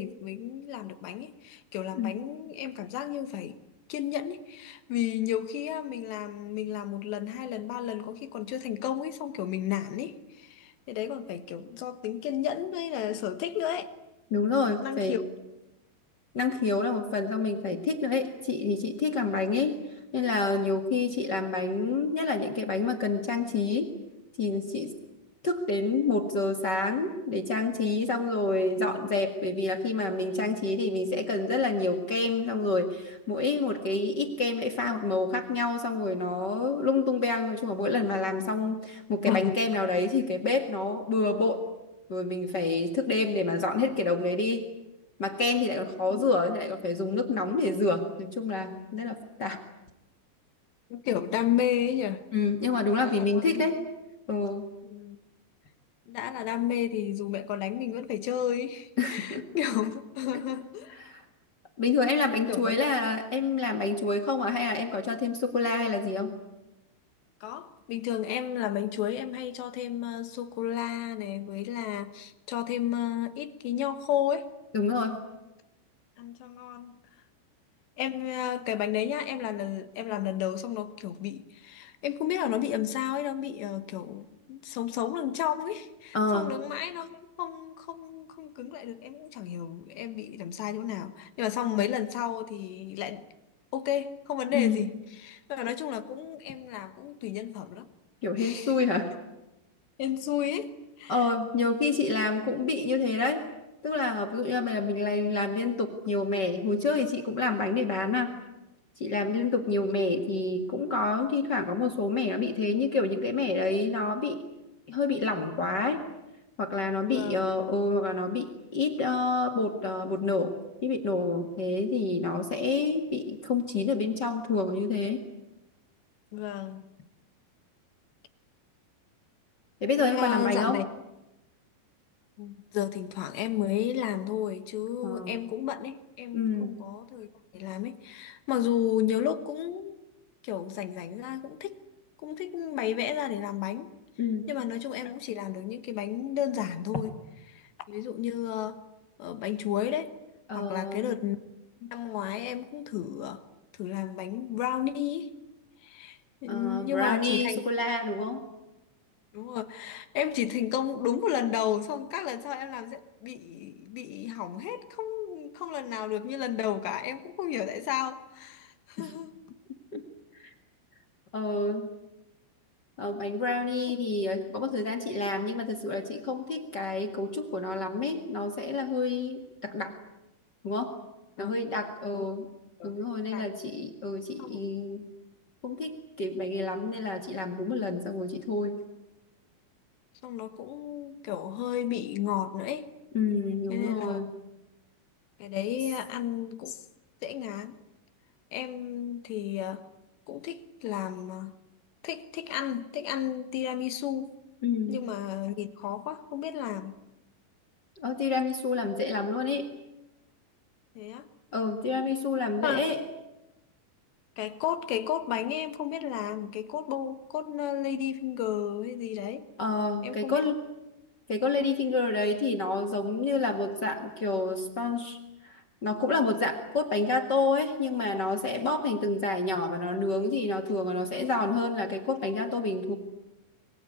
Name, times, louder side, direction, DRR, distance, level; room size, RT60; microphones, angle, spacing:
voice 1, 0.0-3.6 3.9-13.9 14.8-15.2 39.3-39.5 46.1-46.3 50.9-52.2 53.0-53.9 54.9-55.2 56.1-61.0 62.5-62.9 67.4-74.5 76.2-77.0 78.0-93.3 93.7-94.9 95.2-97.9 98.4-98.7 100.0-100.7 101.0-101.2 117.0-117.5 126.3-126.8 130.0-130.9 132.4-137.3 137.5-140.0 140.4-141.8 142.2-143.9 144.5-147.1 147.5-148.8 149.2-150.1 150.5-151.4 151.8-153.4 153.8-155.3 155.8-157.6 159.3-169.3 173.9-174.0 181.4-181.5 182.1-182.2 182.8-183.0 183.3-183.5 184.4-184.6 190.2-192.9 193.7-194.2 195.4-196.8 197.2-197.8 198.5-199.9 200.3-201.5 202.0-204.4 204.9-207.0 211.0-211.3 212.6-212.8 214.4-219.5 220.0-220.4, left 11 dB, 75° left, 11 dB, 3.5 m, -32 dB
voice 2, 14.3-15.2 16.3-19.8 20.1-23.9 24.4-24.9 25.4-41.6 42.1-44.6 45.2-49.6 52.3-53.8 54.3-54.7 59.0-59.4 61.0-61.2 61.8-66.3 74.7-75.2 86.1-86.5 94.5-94.8 98.2-99.1 101.1-103.5 103.8-108.3 109.0-114.4 114.9-116.0 116.6-120.5 120.8-125.2 129.8-130.8 135.0-135.3 136.3-136.8 144.2-144.5 150.5-151.2 156.5-158.4 169.0-169.1 169.9-170.0 170.4-170.5 171.3-171.9 173.0-179.9 180.6-181.0 181.4-182.5 182.8-185.0 185.6-188.8 193.1-194.3 204.6-205.0 208.0-209.7 211.5-213.0 219.6-220.6 221.3-225.2 225.4-232.9, left 3 dB, 60° left, 5 dB, 1.1 m, -28 dB
24.5 x 24.0 x 9.5 m, 0.95 s
omnidirectional pair, 5.1 m